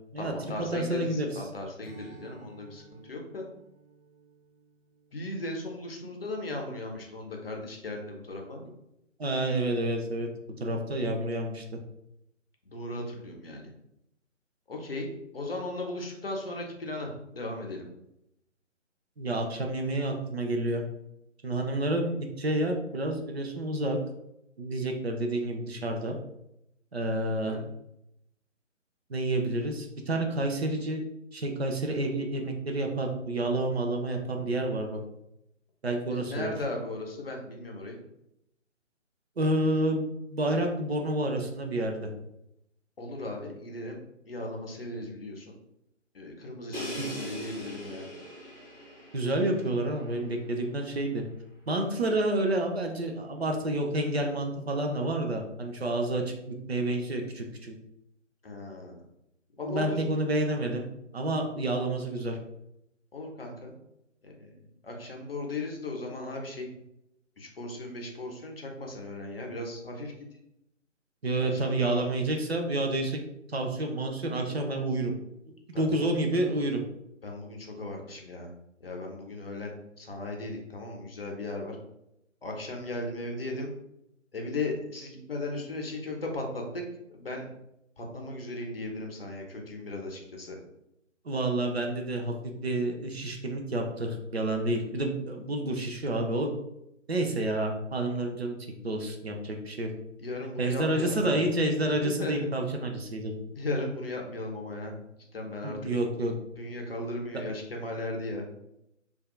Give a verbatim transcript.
Ya trip Tarsus'a atarsa da gideriz. Aa, gideriz. Tarsus'a gideriz canım. Onda bir sıkıntı yok da. Biz en son buluştuğumuzda da mı yağmur yağmıştı? Onda kardeş geldi bu tarafa. Aa, evet evet evet. Bu tarafta yağmur yağmıştı. Doğru hatırlıyorum yani. Okey. O zaman onunla buluştuktan sonraki plana devam edelim. Ya akşam yemeği aklıma geliyor. Şimdi hanımların gideceği yer biraz biliyorsun uzak. Diyecekler dediğin gibi dışarıda. Ee, Ne yiyebiliriz? Bir tane Kayserici şey Kayseri evli yemekleri yapan, bu yağlama mağlama yapan bir yer var bak. Belki E, orası nerede olur. abi orası? Ben bilmiyorum orayı. Ee, Bayraklı Bornova arasında bir yerde. Olur abi gidelim. Yağlama severiz biliyorsun. E, kırmızı çizgimiz diyebilirim yani. Güzel yapıyorlar ama benim beklediğimden şeydi. Mantıları öyle bence abartı yok, engel mantı falan da var da hani şu ağzı açık bükmeye benziyor küçük küçük. Ha. Valla Ben olur. pek onu beğenemedim ama yağlaması güzel. Olur kanka. E, akşam da orada yeriz de o zaman abi şey. Üç porsiyon beş porsiyon çakma sen öğlen ya. Biraz hafif git. Ee, tabii Akşam yağlama yiyeceksem ya değilse tansiyon mansiyon akşam ben uyurum. ben dokuz on bugün gibi uyurum. ben bugün çok abartmışım ya. Ya ben bugün öğlen sanayideydik tamam mı? Güzel bir yer var. Akşam geldim evde yedim. E bir de siz gitmeden üstüne çiğ köfte patlattık. Ben patlamak üzereyim diyebilirim sana ya. Kötüyüm biraz açıkçası. Vallahi bende de hafif bir şişkinlik yaptı. Yalan değil. Bir de bulgur şişiyor abi o. Neyse ya hanımların canı çekti olsun yapacak bir şey yok. Yarın bunu Ejder yapmayalım acısı da da. hiç ejder acısı değil tavşan acısıydı. Yarın bunu yapmayalım ama ya. Cidden ben artık Yok yok. bünye kaldırmıyor. Yaş kemale erdi ya.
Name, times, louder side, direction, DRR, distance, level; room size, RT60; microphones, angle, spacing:
voice 1, 0.2-3.5 5.1-8.7 12.6-13.7 14.7-15.1 15.3-17.9 27.4-27.6 36.1-38.0 43.0-44.0 44.3-45.5 46.1-48.1 58.4-59.0 59.6-60.0 63.1-63.8 64.2-66.7 67.4-70.4 71.4-72.1 75.7-76.1 77.2-78.5 78.8-81.8 82.4-83.7 84.3-86.8 87.1-87.5 88.0-90.6 100.2-101.4 102.0-102.5 103.5-104.9 105.3-105.8 106.6-108.5, left 2 dB, 50° left, 1 dB, 0.5 m, -37 dB
voice 2, 0.7-1.4 9.2-10.3 10.6-11.6 19.2-20.8 21.4-24.0 24.6-26.1 26.9-27.6 29.1-31.0 31.3-35.0 35.8-36.5 39.4-42.1 47.0-47.1 49.1-51.2 51.7-57.7 59.6-60.9 61.1-62.4 71.2-73.2 73.5-75.1 75.8-76.8 91.2-92.3 92.6-96.5 97.1-98.6 98.8-99.9 100.6-103.3 105.6-106.3, right 1 dB, 55° right, 3 dB, 0.4 m, -29 dB
Strum, 1.8-6.6, right 3 dB, 30° right, 1.2 m, -55 dB
Crash cymbal, 46.7-50.5, left 1 dB, 15° left, 0.7 m, -41 dB
2.6 x 2.2 x 2.2 m, 0.83 s
figure-of-eight pair, 145°, 38 cm